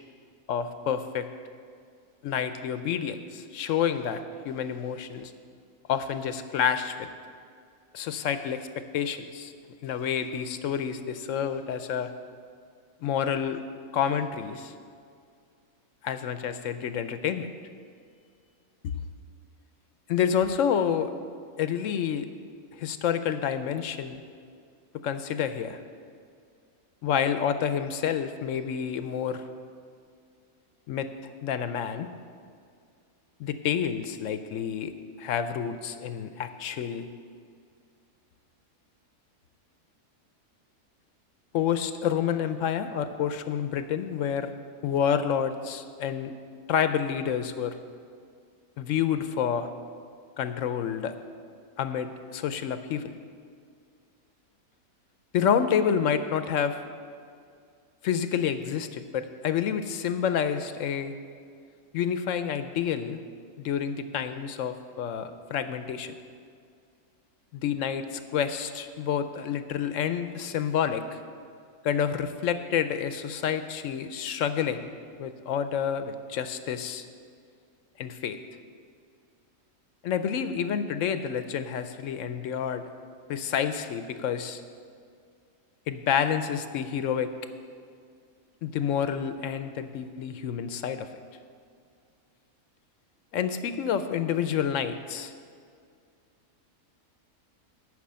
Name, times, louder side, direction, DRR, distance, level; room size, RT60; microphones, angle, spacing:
voice 1, 0.5-1.3 2.2-5.3 5.9-7.1 7.9-9.5 9.8-12.1 13.0-13.6 13.9-14.7 16.0-17.5 18.8-18.9 20.1-21.1 21.6-22.3 22.7-24.2 25.0-25.8 27.0-29.4 30.9-31.1 31.4-32.1 33.4-34.9 35.2-37.1 41.5-44.5 44.8-46.3 46.7-47.8 48.8-49.7 50.4-51.1 51.8-53.1 55.3-56.8 58.0-61.1 61.9-63.2 63.6-66.1 67.5-71.2 71.8-74.9 75.2-77.0 78.0-78.4 80.0-82.9 83.3-84.6 85.9-87.3 88.6-91.1 93.3-95.3, left 8 dB, 65° left, 10 dB, 0.8 m, -29 dB
9.6 x 6.2 x 8.6 m, 2.3 s
omnidirectional pair, 1.6 m